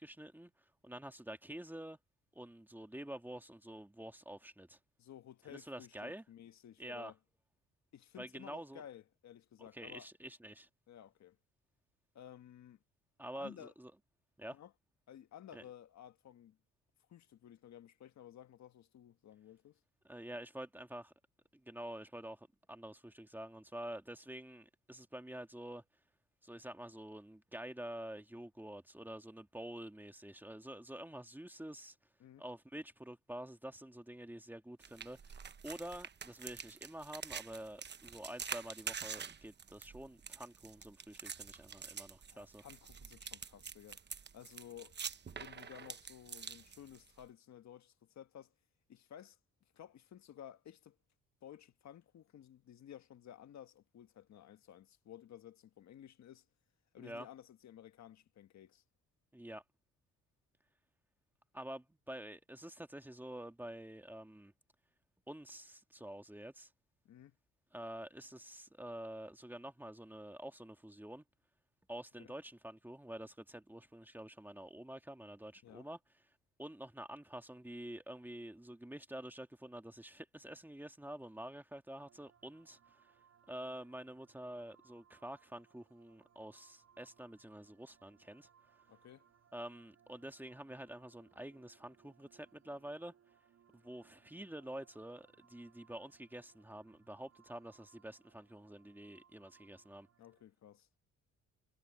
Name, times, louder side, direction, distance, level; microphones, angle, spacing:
voice 1, 0.0-2.0 2.3-4.8 5.5-6.2 6.8-7.1 8.2-8.8 9.6-10.7 13.2-13.9 14.4-14.6 15.5-15.6 20.0-21.1 21.5-25.8 26.4-32.0 32.4-42.6 57.0-57.3 59.3-59.6 61.5-64.5 65.3-66.7 67.7-71.2 71.9-76.0 76.6-83.2 83.5-88.7 89.5-93.1 93.7-100.1, right 1 dB, 5° right, 1.8 m, -48 dB
voice 2, 5.0-7.2 7.9-10.1 10.9-11.4 12.1-12.8 13.3-13.7 14.5-14.7 15.1-16.6 17.1-19.8 32.2-32.4 42.3-44.0 44.3-45.0 45.3-48.5 48.9-49.4 49.7-51.0 51.4-56.5 56.9-58.8 67.0-67.3 72.2-72.3 75.6-75.9 88.9-89.2 100.2-100.9, left 10 dB, 65° left, 1.6 m, -55 dB
sound 1, 34.8-47.2, right 6 dB, 35° right, 1.1 m, -47 dB
sound 2, 82.0-100.4, right 8 dB, 60° right, 3.7 m, -69 dB
cardioid pair, 90°, 30 cm